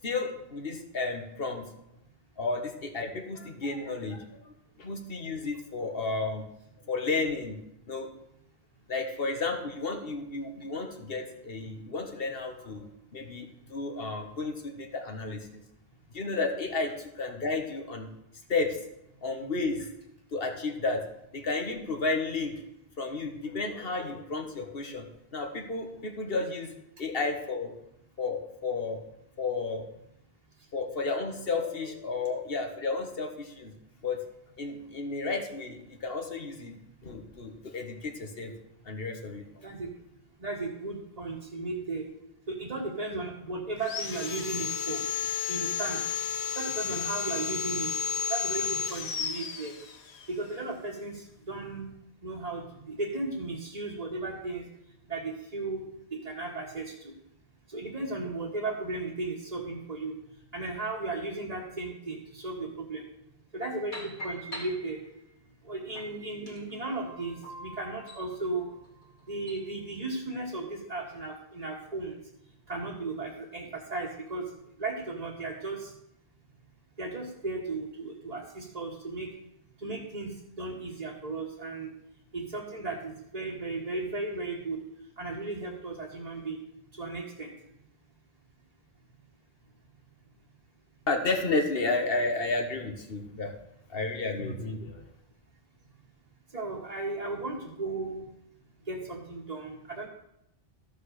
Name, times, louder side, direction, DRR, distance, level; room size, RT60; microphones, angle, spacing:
voice 1, 0.0-1.7 2.4-6.5 6.9-7.6 7.9-8.1 8.9-15.6 16.1-18.1 18.5-18.8 19.2-19.9 20.3-21.1 21.3-22.5 23.0-27.7 28.2-29.0 29.4-29.9 30.7-33.7 34.0-34.2 34.6-36.7 37.0-38.5 38.8-39.4 91.1-93.5 93.9-95.0, left 3 dB, 65° left, 4 dB, 1.6 m, -32 dB
voice 2, 40.4-42.1 42.5-45.0 45.5-46.0 46.5-47.9 48.3-49.7 50.3-51.9 52.2-54.6 55.1-55.8 56.1-57.1 57.7-60.2 60.5-63.0 63.5-65.0 65.7-68.7 69.3-72.2 72.7-74.4 74.8-75.9 77.0-79.3 79.8-81.9 82.3-84.8 85.2-86.6 86.9-87.5 96.5-98.2 98.9-100.1, right 3 dB, 40° right, -3 dB, 1.5 m, -35 dB
Sawing, 43.8-50.3, left 7 dB, 80° left, 1.2 m, -32 dB
sound 1, 63.6-65.3 65.9-69.7, equal, 50° left, 2.4 m, -45 dB
13.5 x 5.2 x 6.5 m, 0.81 s
omnidirectional pair, 1.1 m